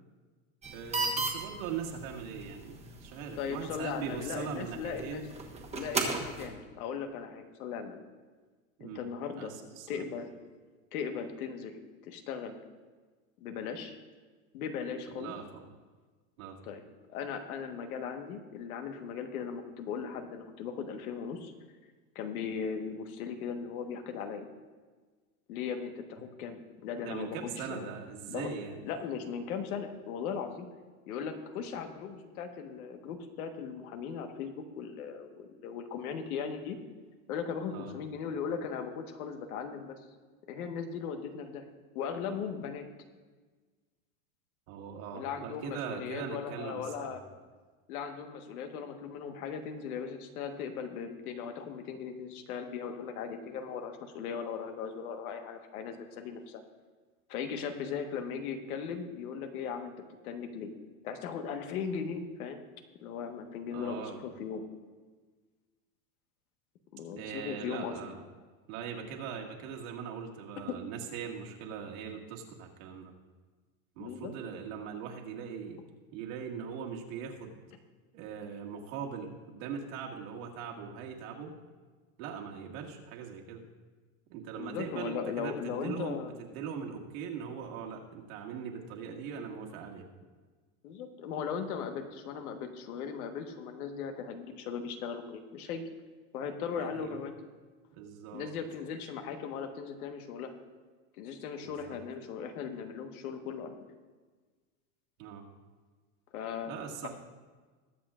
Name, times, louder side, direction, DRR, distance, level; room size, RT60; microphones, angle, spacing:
sound 1, 0.6-6.5, right 3 dB, 15° right, 1.2 m, -37 dB
voice 1, 0.7-5.3 8.8-9.0 9.4-10.1 15.1-15.6 16.4-16.6 27.0-28.8 37.7-37.9 44.7-47.1 63.7-64.2 67.2-68.1 68.7-73.1 74.0-75.8 76.1-77.6 78.1-81.6 82.2-83.6 84.3-90.1 96.8-97.2 97.9-98.5 101.6-102.0 105.2-105.4 106.7-107.1, right 7 dB, 65° right, 0 dB, 2.0 m, -41 dB
voice 2, 3.3-5.2 5.7-8.0 8.8-9.5 9.9-10.3 10.9-11.8 12.0-12.6 13.4-14.0 14.5-15.3 16.6-16.8 17.1-21.5 22.1-24.5 25.5-27.9 28.3-28.5 28.8-30.7 31.1-36.8 37.3-40.0 40.5-41.7 41.9-42.9 45.1-47.2 47.9-56.6 57.3-59.9 60.2-60.7 61.0-62.6 63.0-64.7 66.9-67.9 70.7-70.8 74.0-74.3 84.6-86.3 90.8-95.9 96.3-97.3 98.3-100.5 101.2-103.7 106.3-106.7 107.0-107.1, left 6 dB, 80° left, 5 dB, 1.5 m, -38 dB
21.0 x 7.8 x 2.5 m, 1.4 s
supercardioid pair, 150°, 44 cm